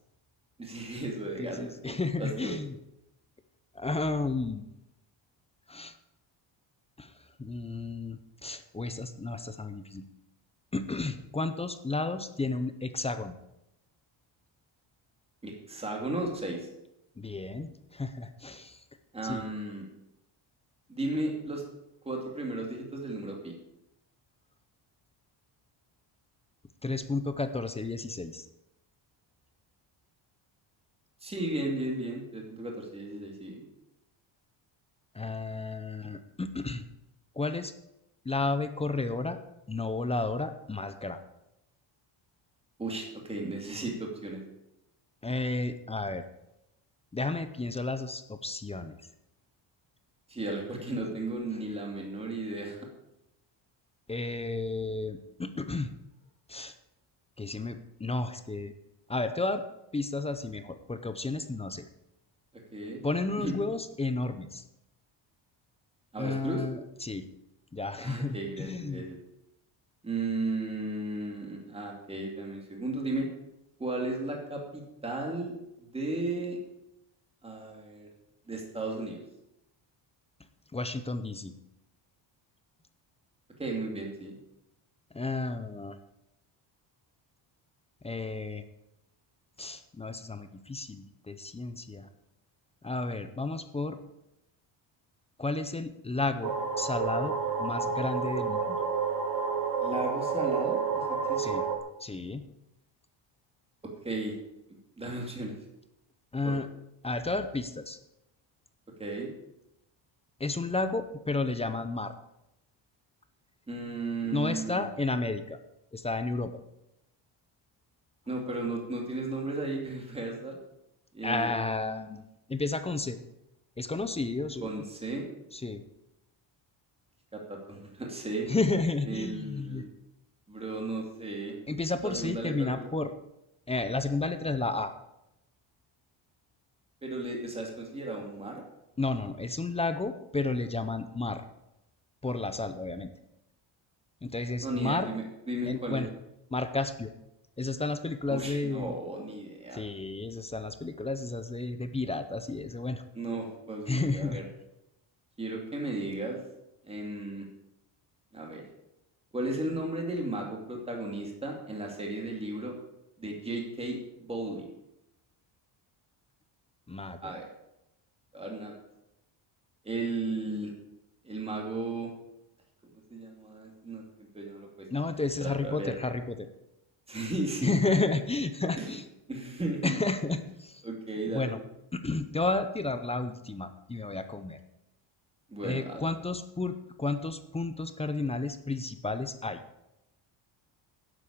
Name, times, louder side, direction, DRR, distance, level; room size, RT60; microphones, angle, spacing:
voice 1, 0.6-2.5 15.4-16.7 19.1-19.8 20.9-21.6 22.0-23.5 31.2-33.7 42.8-44.4 50.3-52.9 62.7-63.0 63.4-63.5 66.1-66.6 68.0-69.2 70.0-73.3 73.8-76.6 77.4-78.1 78.5-79.2 83.6-84.4 99.8-101.4 104.0-104.4 105.0-105.5 106.4-106.6 109.0-109.3 113.7-114.8 118.3-120.6 121.1-121.5 124.6-125.3 127.3-128.5 129.0-129.8 130.5-131.6 132.0-132.9 137.0-138.6 144.6-146.0 148.3-149.8 153.1-154.4 155.4-156.4 156.8-157.4 158.3-158.6 159.3-162.7 163.2-164.7 167.2-167.5 168.3-168.7 169.8-170.7 171.2-172.1 173.1-174.0 174.3-174.9 175.4-175.9 177.1-177.7 178.0-178.1 178.8-179.0 179.3-180.0 180.8-181.5 185.5-186.0, right 2 dB, 10° right, 1 dB, 2.5 m, -35 dB
voice 2, 1.4-2.7 3.7-4.6 5.7-6.0 7.0-7.1 7.4-10.0 10.7-13.3 17.2-18.8 19.2-19.4 26.8-28.5 35.1-36.8 37.4-37.7 38.2-39.4 39.7-41.2 45.2-46.2 47.1-48.9 54.1-55.9 56.5-56.7 57.4-58.7 59.1-59.6 59.9-61.8 63.0-64.6 66.2-67.3 67.7-69.1 80.7-81.5 85.1-86.0 88.0-88.6 89.6-92.1 92.8-94.0 95.4-98.9 101.4-101.7 102.0-102.5 106.3-106.7 107.0-108.0 110.4-112.1 114.2-115.6 115.9-116.5 121.2-122.2 122.5-123.2 123.8-124.7 125.5-125.8 128.5-129.8 131.7-133.1 133.7-134.9 139.0-141.4 142.2-143.1 144.2-145.1 145.7-146.1 146.5-147.1 147.6-148.9 149.7-153.0 153.9-154.4 166.9-167.3 174.9-176.5 177.6-179.0 179.8-180.8 181.3-181.6 181.9-184.6 185.6-189.6, left 3 dB, 15° left, 10 dB, 0.6 m, -32 dB
sound 1, 96.4-101.8, right 6 dB, 45° right, 1.8 m, -30 dB
11.0 x 8.1 x 8.6 m, 0.88 s
cardioid pair, 170°, 49 cm